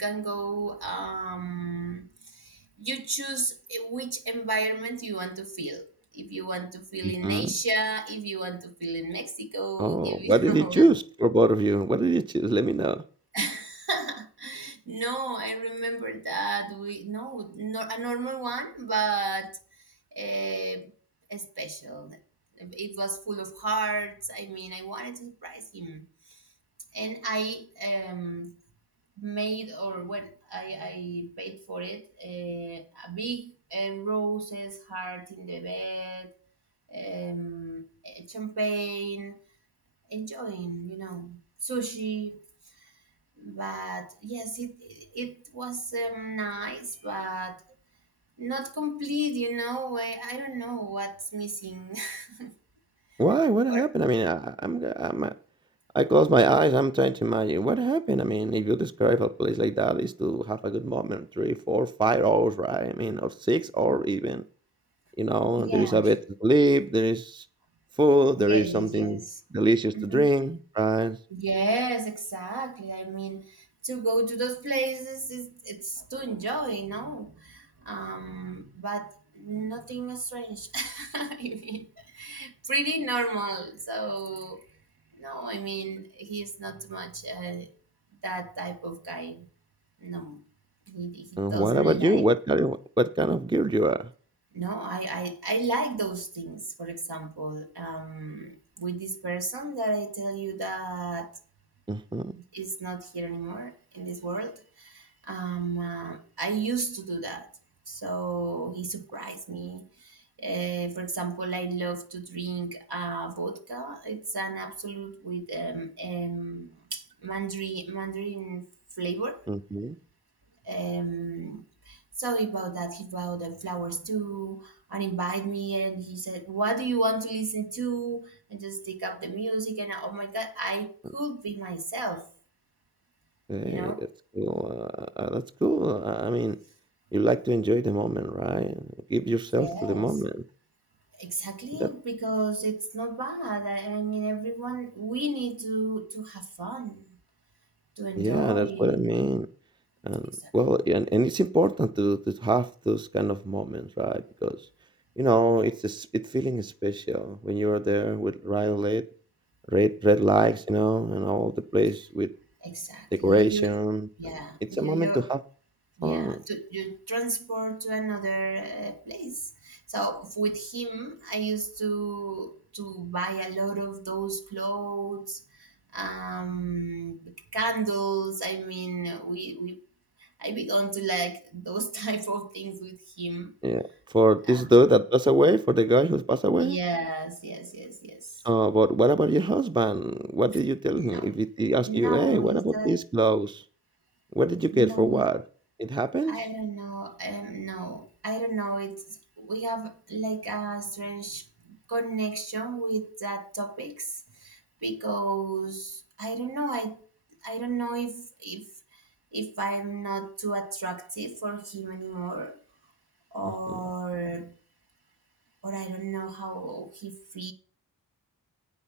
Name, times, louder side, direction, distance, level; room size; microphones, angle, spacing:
voice 1, 0.0-5.9 6.1-11.0 13.3-19.6 20.1-20.9 21.3-22.2 22.6-26.4 26.9-28.6 29.2-36.3 36.9-39.4 40.1-42.4 42.8-42.9 43.4-47.6 48.4-52.5 53.7-53.9 65.7-66.1 68.4-69.4 69.9-70.3 71.3-84.6 85.1-87.7 88.2-89.5 90.0-90.4 90.9-92.3 94.5-101.4 102.3-107.5 107.9-118.7 119.0-119.4 120.6-132.3 133.6-134.1 139.6-140.1 141.2-147.1 148.0-149.1 150.4-150.5 162.6-163.8 164.2-165.3 166.0-179.8 180.2-183.5 184.5-184.7 186.6-188.3 190.9-191.3 191.8-193.0 194.7-195.3 196.3-207.0 207.4-208.7 208.9-209.0 209.3-212.6 213.3-214.5 215.6-217.5, right 3 dB, 70° right, 1.9 m, -32 dB
voice 2, 7.0-7.5 9.8-13.0 53.2-55.3 55.9-64.4 65.2-67.4 68.0-69.2 69.5-71.2 91.4-94.1 101.9-102.3 119.5-120.0 133.5-134.1 134.4-136.6 137.1-140.4 141.8-141.9 148.2-149.5 150.0-150.2 150.5-154.6 155.2-159.0 159.7-162.3 163.1-164.1 164.8-165.4 166.0-166.3 183.6-183.8 184.1-186.8 188.4-193.6 194.3-195.4 195.8-196.4 213.7-213.8, right 1 dB, 10° right, 0.6 m, -24 dB
8.9 x 5.5 x 7.1 m
cardioid pair, 40°, 41 cm